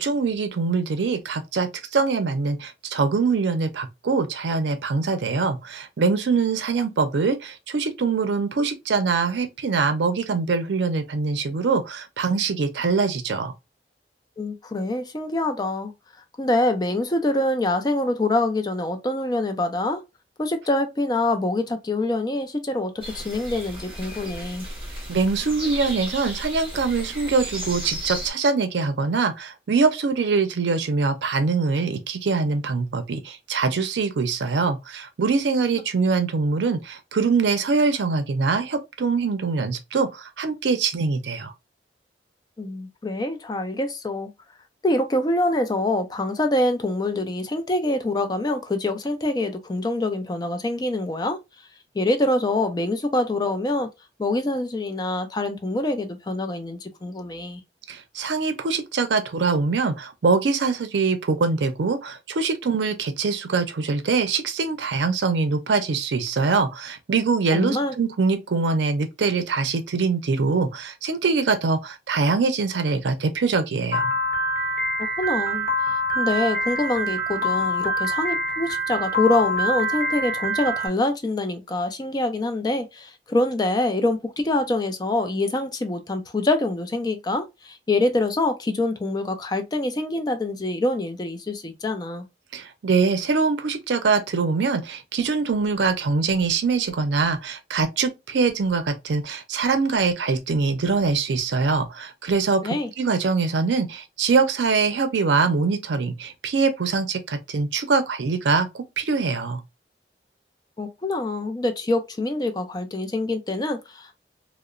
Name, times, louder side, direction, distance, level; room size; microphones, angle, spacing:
voice 1, 0.0-13.5 25.1-41.5 57.9-74.1 92.5-109.6, right 4 dB, 80° right, 0.5 m, -23 dB
voice 2, 14.4-15.9 16.4-20.0 20.4-24.7 42.6-44.3 44.8-51.4 51.9-53.9 54.2-57.6 67.5-68.0 75.2-92.3 102.6-102.9 110.8-114.1, left 2 dB, 25° left, 0.4 m, -25 dB
sound 1, 23.0-28.3, right 1 dB, 30° right, 1.2 m, -34 dB
Piano, 73.9-80.9, equal, 55° left, 0.9 m, -25 dB
2.8 x 2.0 x 2.4 m
head